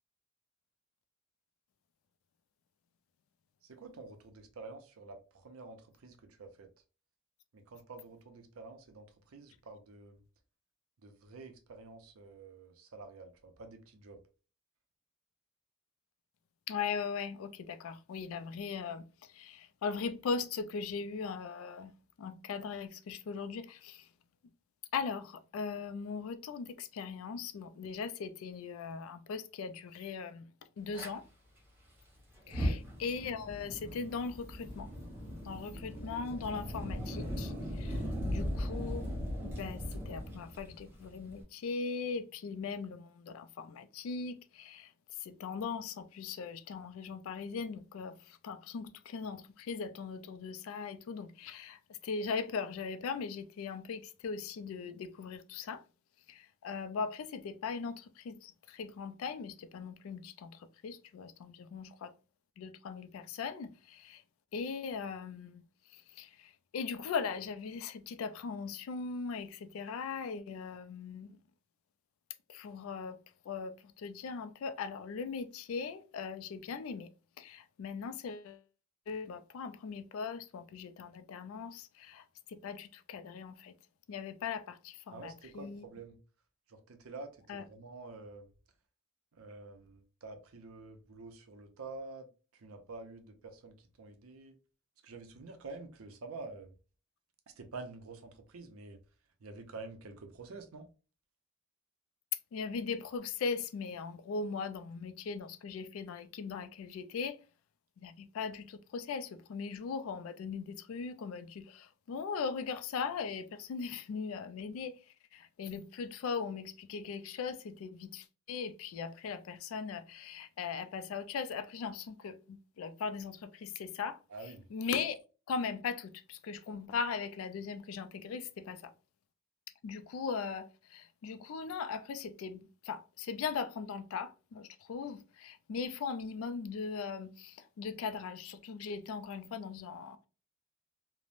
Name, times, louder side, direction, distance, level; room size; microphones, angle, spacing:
voice 1, 3.6-6.7 7.5-10.2 11.0-14.2 32.5-32.8 85.1-86.2 86.7-88.5 89.3-94.6 95.0-96.7 97.6-99.0 99.4-100.9 124.3-124.7, right 3 dB, 80° right, 0.6 m, -48 dB
voice 2, 16.7-21.9 22.2-24.1 24.9-30.5 30.8-31.3 32.5-34.9 35.4-39.1 39.4-55.8 56.3-62.1 62.6-64.2 64.5-65.6 65.9-71.4 72.5-73.2 73.4-77.1 77.4-78.6 79.1-83.7 84.1-85.8 87.5-87.6 102.5-107.4 108.0-115.0 115.3-124.2 124.7-125.2 125.5-128.9 129.8-140.3, left 5 dB, 70° left, 0.3 m, -39 dB
Fire, 30.9-31.1 32.4-41.4, equal, 10° right, 0.9 m, -38 dB
3.0 x 2.0 x 2.5 m
head